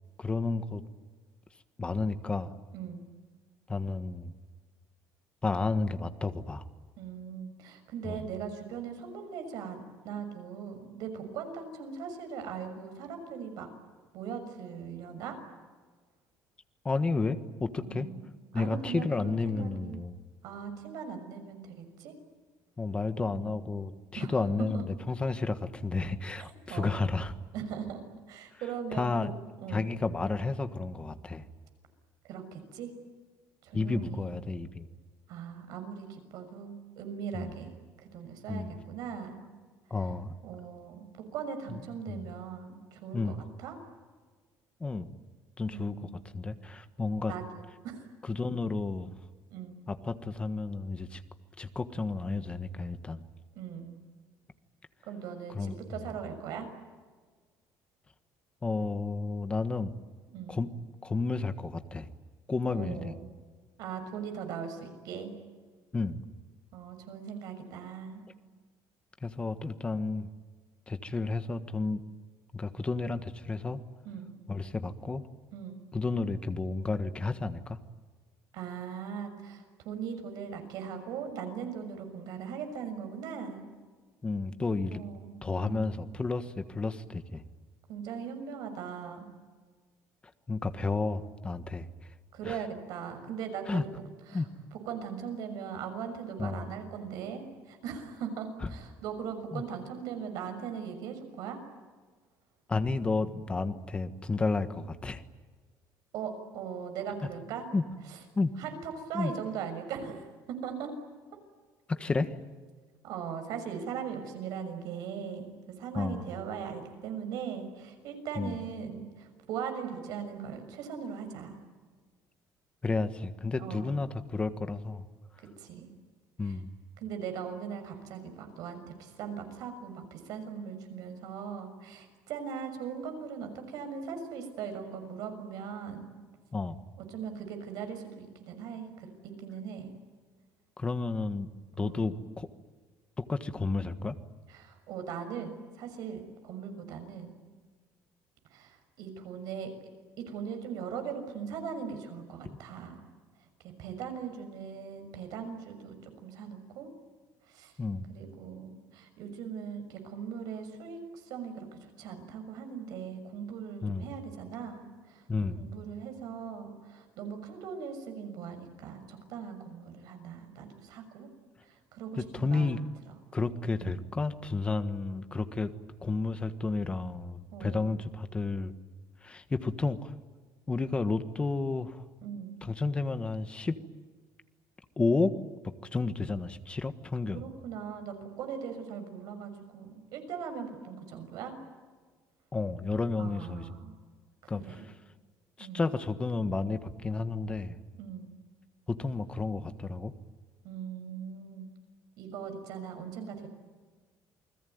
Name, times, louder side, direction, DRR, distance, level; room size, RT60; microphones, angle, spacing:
voice 1, 0.2-0.8 1.8-2.5 3.7-4.3 5.4-6.6 8.0-8.2 16.8-18.1 18.5-20.2 22.8-27.3 28.9-29.3 29.7-31.4 33.7-34.9 37.3-37.5 38.5-38.7 39.9-40.3 41.7-41.8 42.1-42.2 43.1-43.4 44.8-45.1 45.6-47.3 48.3-49.1 49.9-51.2 51.6-53.2 55.5-55.7 58.6-59.9 60.5-60.7 61.0-62.1 62.5-63.2 65.9-66.2 69.2-70.3 70.9-72.0 72.5-73.8 74.5-75.2 75.9-77.8 84.2-85.0 85.4-87.4 90.5-91.9 92.4-92.6 93.7-93.8 94.3-94.5 96.4-96.6 99.5-99.6 102.7-105.2 107.7-107.8 108.3-108.5 109.1-109.3 111.9-112.3 115.9-116.3 118.4-118.6 122.8-125.0 126.4-126.7 136.5-136.8 140.8-141.5 141.8-142.5 143.2-144.1 157.8-158.1 163.8-164.1 165.3-165.7 172.2-172.8 173.3-175.7 176.0-178.7 179.2-180.1 180.7-182.0 182.6-183.7 185.0-185.3 185.9-187.4 192.5-193.7 194.5-194.9 195.6-197.7 198.9-200.1, left 3 dB, 15° left, 9 dB, 1.5 m, -31 dB
voice 2, 2.7-3.0 7.0-13.7 14.1-15.3 17.8-18.3 18.5-20.0 20.4-22.1 23.1-23.6 24.2-24.8 26.4-27.0 27.5-28.0 28.3-29.3 29.6-30.0 32.2-32.9 33.6-34.3 35.3-37.7 38.0-39.4 40.4-41.0 41.3-43.8 45.7-46.1 47.3-48.1 49.5-49.8 53.5-54.0 55.0-56.7 60.3-60.6 62.7-63.3 63.8-65.3 66.7-68.3 74.0-74.3 75.5-75.8 78.5-83.6 84.9-85.4 85.6-85.9 87.9-89.3 92.3-93.8 94.3-94.4 94.7-101.6 106.1-107.7 108.1-108.2 108.6-110.9 113.0-115.5 115.8-121.6 123.6-124.0 125.6-125.9 126.4-126.6 127.0-136.1 137.0-139.9 141.8-142.1 144.5-147.4 148.5-149.7 150.2-153.0 153.8-156.9 157.4-157.7 158.1-165.2 165.6-171.3 171.6-173.1 173.7-174.0 177.5-178.0 182.2-182.6 187.3-191.6 193.2-194.0 194.4-194.9 195.6-195.9 197.9-198.4 200.6-201.7 202.2-203.5, right 7 dB, 70° right, 7 dB, 6.4 m, -40 dB
29.0 x 21.0 x 9.5 m, 1.4 s
cardioid pair, 165°, 7 cm